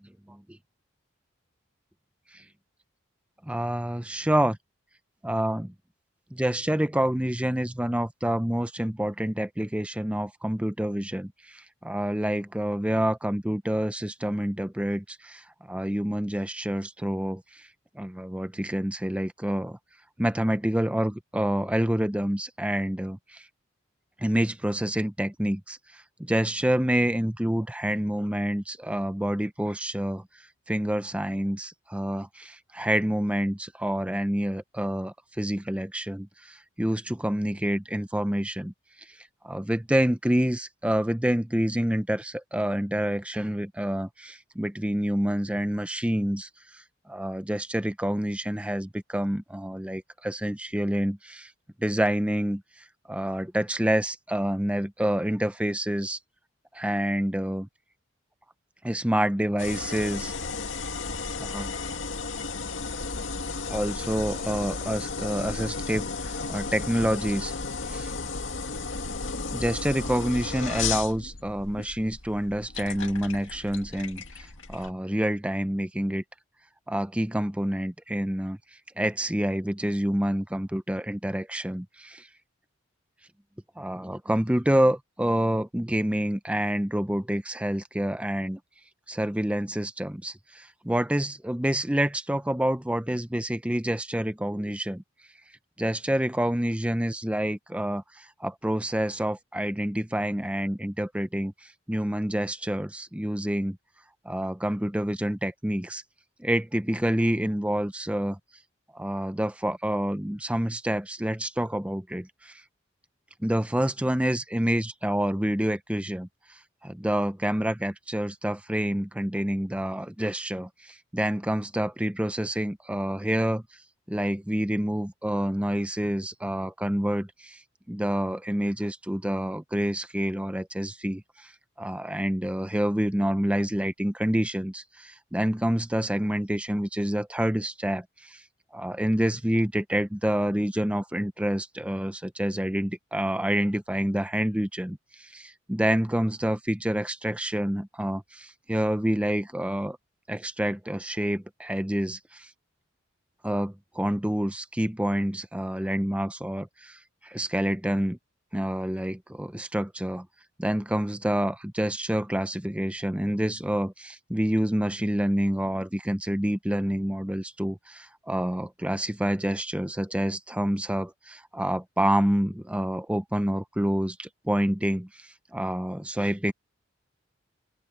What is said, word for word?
Uh, sure. Uh, Gesture recognition is one of the most important application of computer vision. Uh, like uh, where a computer system interprets uh, human gestures through uh, what we can say like uh, mathematical or uh, algorithms and uh, image processing techniques. Gesture may include hand movements, uh, body posture, finger signs, uh, head movements, or any uh, uh, physical action used to communicate information. Uh, with the increase, uh, with the increasing inter uh, interaction with, uh, between humans and machines, uh, gesture recognition has become uh, like essential in designing uh, touchless uh, nav- uh, interfaces and uh, smart devices. Uh, also, uh, as, uh, assistive uh, technologies. Gesture recognition allows uh, machines to understand human actions in uh, real time, making it a key component in uh, H C I, which is human computer interaction. Uh, computer uh, gaming and robotics, healthcare, and surveillance systems. What is uh, bas- let's talk about what is basically gesture recognition. Gesture recognition is like uh, a process of identifying and interpreting human gestures using uh, computer vision techniques. It typically involves uh, uh, the fo- uh, some steps. Let's talk about it. The first one is image or video acquisition. The camera captures the frame containing the gesture. Then comes the pre-processing. Uh, here, like we remove uh, noises, uh, convert the images to the grayscale or H S V, uh, and uh, here we normalize lighting conditions. Then comes the segmentation, which is the third step. Uh, in this, we detect the region of interest, uh, such as identi- uh, identifying the hand region. Then comes the feature extraction. Uh, here we like uh, extract a shape, edges, uh, contours, key points, uh, landmarks, or skeleton uh, like uh, structure. Then comes the gesture classification. In this, uh, we use machine learning or we can say deep learning models to uh, classify gestures such as thumbs up, uh, palm uh, open or closed, pointing, uh, swiping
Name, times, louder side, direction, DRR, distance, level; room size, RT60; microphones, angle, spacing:
voice 1, 3.5-4.6 5.2-5.7 6.3-17.7 18.0-19.8 20.2-23.5 24.2-30.2 30.7-38.7 39.0-39.2 39.4-51.5 51.8-56.2 56.7-57.7 58.8-60.3 61.3-61.7 63.7-67.5 67.9-68.1 69.5-76.2 76.9-78.6 79.0-82.3 83.8-88.6 89.1-95.0 95.8-101.5 101.9-103.8 104.3-106.0 106.4-108.4 108.9-112.6 113.4-123.6 124.1-127.6 127.9-131.5 131.8-138.4 138.7-150.0 150.3-152.5 153.4-158.2 158.5-160.3 160.6-176.5, equal, 5° right, 0.6 m, -28 dB
sound 1, 59.6-74.9, left 4 dB, 75° left, 2.1 m, -34 dB
open air
head